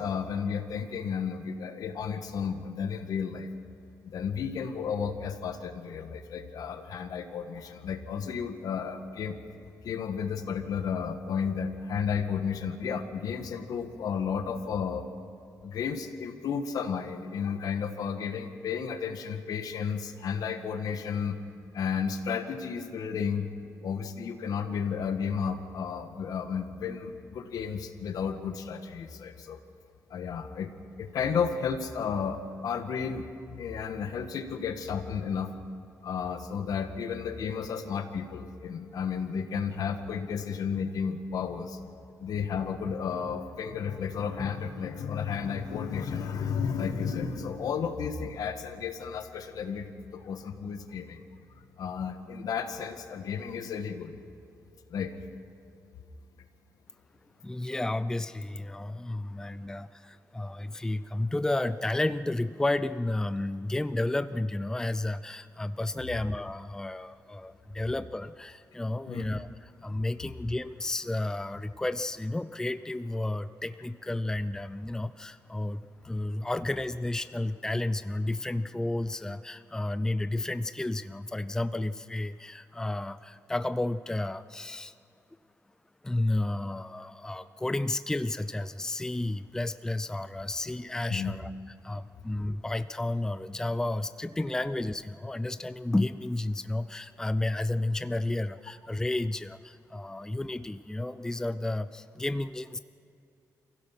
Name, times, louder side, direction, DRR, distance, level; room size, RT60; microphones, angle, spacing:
voice 1, 0.0-3.5 4.0-9.4 9.8-15.0 15.6-21.4 21.7-23.5 23.8-29.6 30.1-30.7 31.0-33.2 33.6-35.5 36.0-41.8 42.2-51.2 51.6-54.1 54.9-55.1 69.1-69.3 91.1-91.3, left 6 dB, 75° left, 7 dB, 1.6 m, -33 dB
voice 2, 57.4-84.9 86.0-91.5 91.8-102.8, left 2 dB, 10° left, 13 dB, 0.5 m, -32 dB
28.5 x 16.0 x 5.9 m, 2.5 s
cardioid pair, 95°, 6 cm